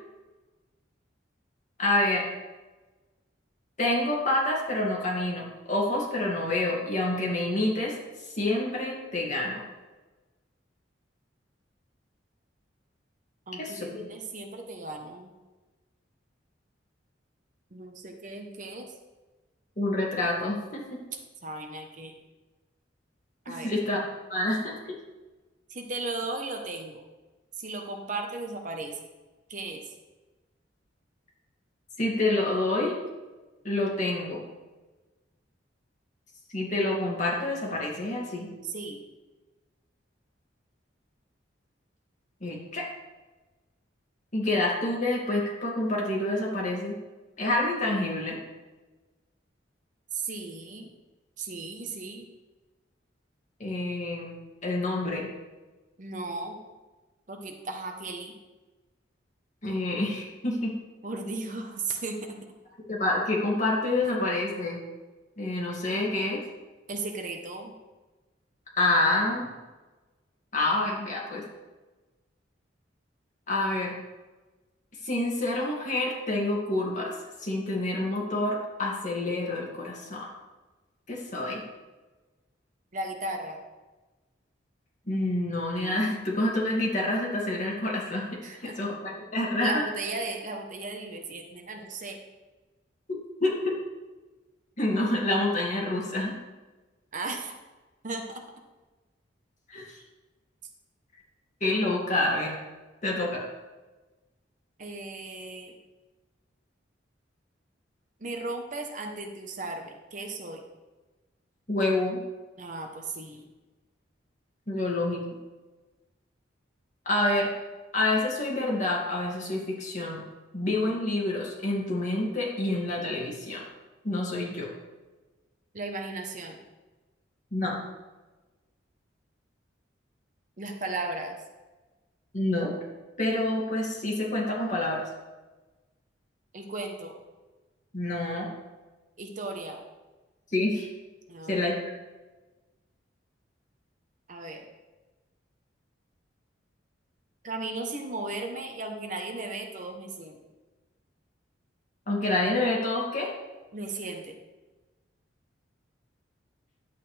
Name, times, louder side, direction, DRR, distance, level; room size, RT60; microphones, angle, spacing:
voice 1, 1.8-2.3 3.8-8.0 8.3-9.6 13.6-14.1 19.8-21.0 23.5-24.0 24.3-24.7 32.0-32.9 33.6-34.4 36.5-38.5 42.4-42.8 44.3-46.9 47.4-48.4 53.6-54.3 54.6-55.3 59.6-60.7 62.9-64.8 65.4-66.4 68.8-69.5 70.5-71.4 73.5-74.0 75.0-77.1 77.4-80.3 81.1-81.6 85.1-88.2 88.5-89.8 93.1-93.7 94.8-96.3 99.7-99.9 101.6-102.6 103.0-103.4 111.7-112.2 114.7-115.2 117.1-117.5 117.9-120.2 120.5-123.6 124.0-124.7 127.5-127.8 132.3-132.7 133.2-135.0 137.9-138.5 140.5-140.9 141.5-141.8 152.1-153.3, left 2 dB, 40° left, -3 dB, 2.2 m, -27 dB
voice 2, 13.5-15.3 17.7-18.9 21.4-22.1 23.4-23.7 25.7-27.0 27.6-29.0 29.5-29.8 38.6-39.0 50.1-50.9 51.4-52.3 56.0-56.6 57.3-58.3 61.0-62.4 66.9-67.7 82.9-83.6 88.4-88.8 89.6-92.2 97.1-97.6 98.0-98.4 104.8-105.8 108.2-110.6 112.6-113.4 125.7-126.6 130.6-131.4 136.5-137.2 139.2-139.8 141.3-141.6 144.3-144.6 147.4-150.4 153.7-154.4, right 3 dB, 40° right, 3 dB, 1.0 m, -36 dB
11.0 x 8.3 x 3.3 m, 1.2 s
head